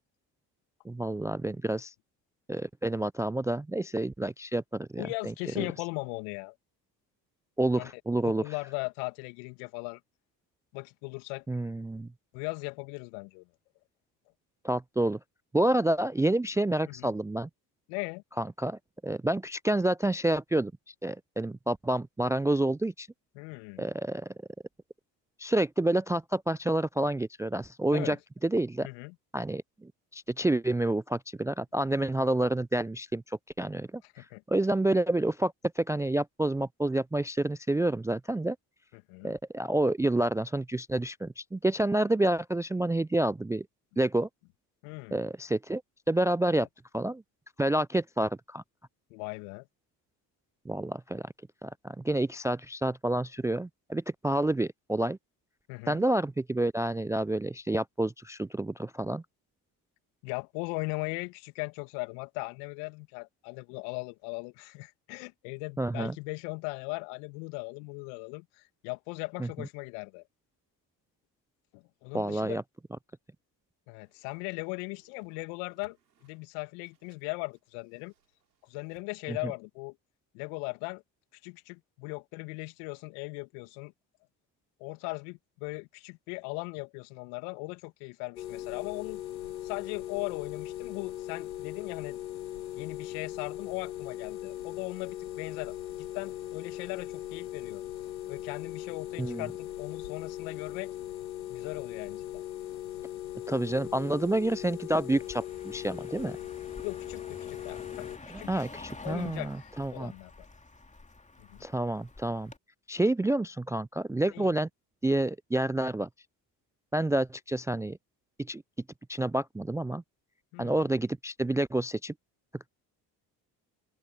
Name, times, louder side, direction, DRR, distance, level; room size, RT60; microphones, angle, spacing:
voice 1, 0.8-1.9 2.5-5.7 7.6-8.4 11.5-12.1 14.6-15.2 15.5-17.5 18.4-23.1 23.8-24.3 25.4-28.2 28.4-28.9 29.3-38.6 39.2-43.7 44.0-44.3 45.1-45.8 46.1-46.7 46.9-47.2 47.6-48.6 50.7-51.2 51.6-55.2 55.9-59.2 65.8-66.2 69.4-69.5 72.1-72.6 79.3-79.4 99.2-99.5 103.5-106.4 108.3-110.1 111.6-112.5 112.9-114.7 115.0-116.1 116.9-118.0 118.4-118.6 119.1-120.0 120.6-122.1, right 1 dB, 5° right, 0.4 m, -29 dB
voice 2, 5.0-6.6 7.7-7.9 8.2-10.0 10.7-11.5 12.3-13.4 16.8-17.1 17.9-18.2 23.3-23.9 27.9-28.2 28.8-29.1 34.0-34.4 38.9-39.3 44.8-45.2 46.5-46.7 49.1-49.7 55.7-56.0 60.2-70.2 71.7-72.6 73.9-76.0 76.2-78.1 78.6-80.0 80.3-81.0 81.4-83.9 84.8-89.2 89.6-92.2 92.8-97.8 98.3-100.9 101.5-102.4 106.8-108.7 109.0-110.5 111.4-111.6 114.3-114.5 120.5-120.8, left 31 dB, 70° left, 2.6 m, -39 dB
Whoosh swoosh swish, 74.0-79.1, right 7 dB, 90° right, 5.8 m, -68 dB
sound 1, 88.4-108.2, left 12 dB, 90° left, 0.9 m, -39 dB
Car passing by, 105.1-112.6, left 3 dB, 15° left, 2.5 m, -49 dB
open air
hypercardioid pair, 55°, 50 cm